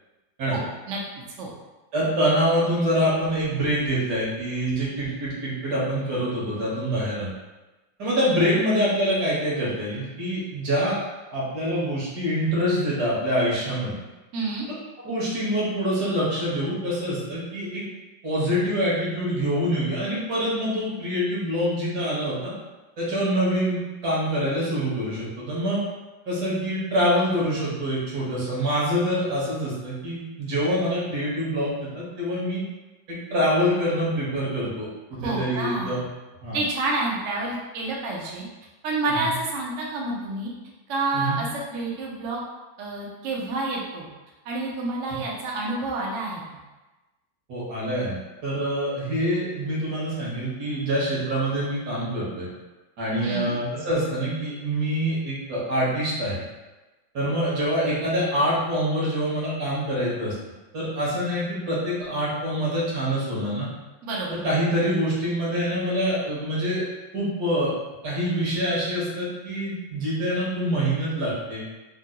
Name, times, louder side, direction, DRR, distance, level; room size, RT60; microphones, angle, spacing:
voice 1, 0.5-1.0 1.4-1.5 14.3-14.6 35.1-36.0 36.5-38.4 38.8-40.5 40.9-42.4 42.8-44.1 44.4-46.4 53.2-53.5 64.0-64.4, right 2 dB, 85° right, -2 dB, 0.6 m, -29 dB
voice 2, 1.9-7.3 8.0-11.0 11.3-13.9 15.0-17.8 18.2-22.5 23.0-25.8 26.3-32.6 33.1-36.1 36.4-36.6 39.1-39.3 41.1-41.4 47.5-52.5 53.0-56.3 57.1-60.3 60.7-63.7 64.3-66.8 67.1-67.7 68.0-71.6, equal, 65° right, -7 dB, 1.6 m, -25 dB
3.7 x 2.7 x 2.2 m, 1.1 s
omnidirectional pair, 2.1 m